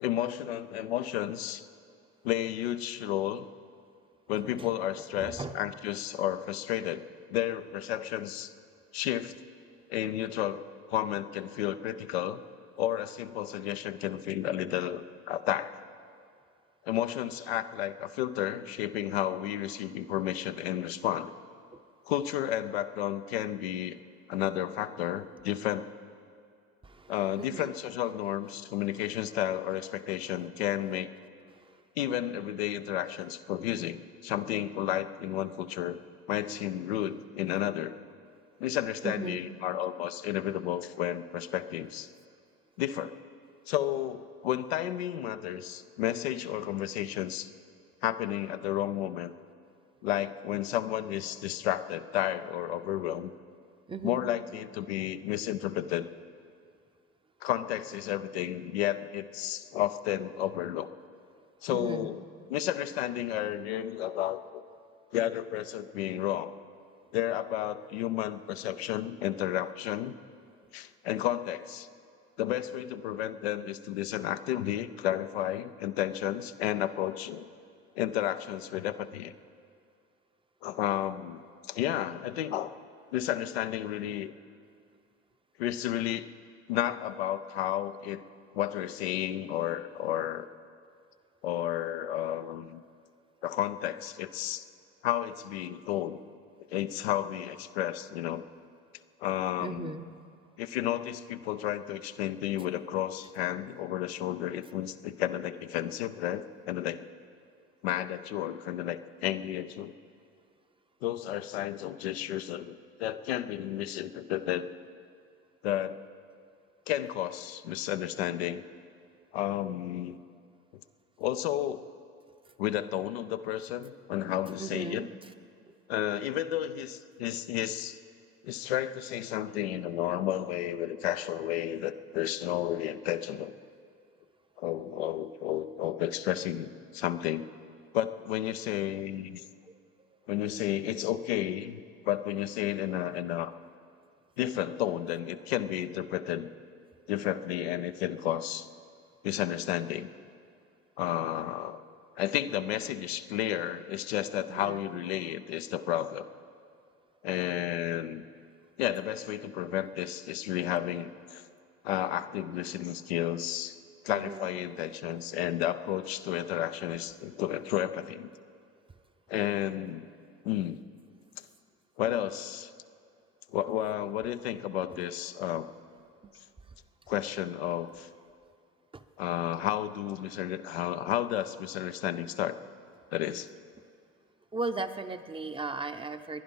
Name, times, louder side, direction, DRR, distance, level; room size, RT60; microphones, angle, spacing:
voice 1, 0.0-1.7 2.2-3.5 4.3-7.1 7.3-8.5 8.9-9.3 9.9-12.4 12.8-15.8 16.8-21.3 22.1-24.0 24.3-25.9 27.1-31.1 32.0-36.0 36.3-38.0 38.6-42.1 42.8-43.1 43.7-47.5 48.0-49.3 50.0-53.3 54.0-56.1 57.4-60.9 61.6-62.2 62.5-64.6 65.1-66.5 67.1-70.1 70.7-71.9 72.4-77.5 77.9-79.3 80.6-81.4 81.7-82.7 83.1-84.3 85.6-86.3 86.7-88.2 88.5-90.5 91.4-92.8 93.4-94.7 95.0-96.2 96.7-98.4 99.2-99.9 100.6-107.1 107.8-109.9 111.0-114.7 115.6-116.0 116.9-118.6 119.3-120.2 121.2-121.8 122.6-125.1 125.9-128.0 128.4-133.5 134.6-137.5 137.9-139.4 140.3-141.8 142.0-143.5 144.4-146.5 147.1-148.7 149.2-150.1 151.0-151.8 152.2-156.3 157.2-158.2 158.8-161.4 161.8-163.8 164.0-168.3 169.3-170.0 170.4-170.8 172.0-172.7 173.5-175.7 177.1-178.1 179.2-182.6 183.1-183.5, left 12 dB, 90° left, 10 dB, 0.6 m, -32 dB
voice 2, 5.2-5.6 26.8-27.1 27.4-27.7 39.0-39.4 53.9-54.3 61.7-62.1 99.6-100.1 124.6-125.1 154.5-154.8 164.1-164.5 178.9-179.0 184.5-186.4, right 3 dB, 15° right, 10 dB, 0.7 m, -37 dB
22.5 x 10.0 x 5.4 m, 2.3 s
hypercardioid pair, 70°, 30 cm